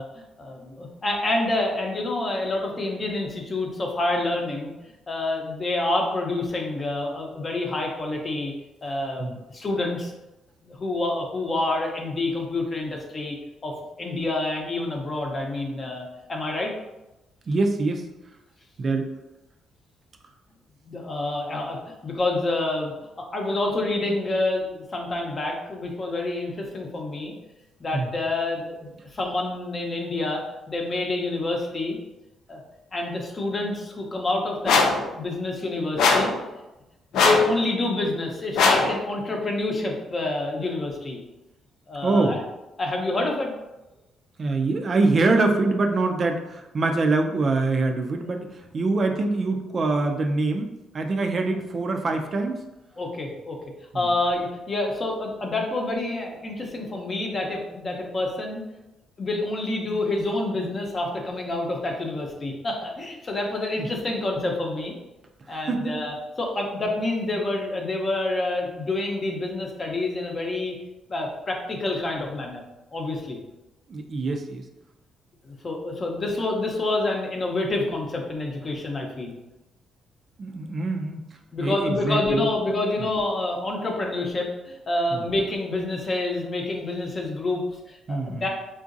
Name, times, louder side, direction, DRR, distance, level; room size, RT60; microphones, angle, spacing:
voice 1, 0.0-4.7 5.1-8.5 8.8-10.1 10.6-13.4 13.6-16.7 20.8-22.9 23.2-27.3 27.8-28.7 29.1-30.4 30.7-32.0 32.5-32.6 32.9-34.8 35.1-36.3 37.1-41.2 41.9-42.4 42.8-43.5 53.0-53.6 53.9-58.6 59.2-64.9 65.5-70.7 71.1-72.6 72.9-73.4 75.5-79.4 81.5-88.5, left 2 dB, 35° left, 0 dB, 0.7 m, -27 dB
voice 2, 17.5-18.1 18.8-19.1 27.9-28.1 42.0-42.4 44.4-52.6 53.9-54.1 63.8-63.9 65.5-66.0 73.9-74.6 80.4-81.2 81.6-82.5 83.0-83.1 85.1-85.3 88.1-88.4, right 3 dB, 45° right, 4 dB, 0.3 m, -24 dB
sound 1, 34.6-35.0 36.0-36.4 37.1-37.5 38.5-38.9, left 4 dB, 80° left, 0.4 m, -19 dB
3.7 x 2.4 x 2.6 m, 0.99 s
cardioid pair, 90°, 0 cm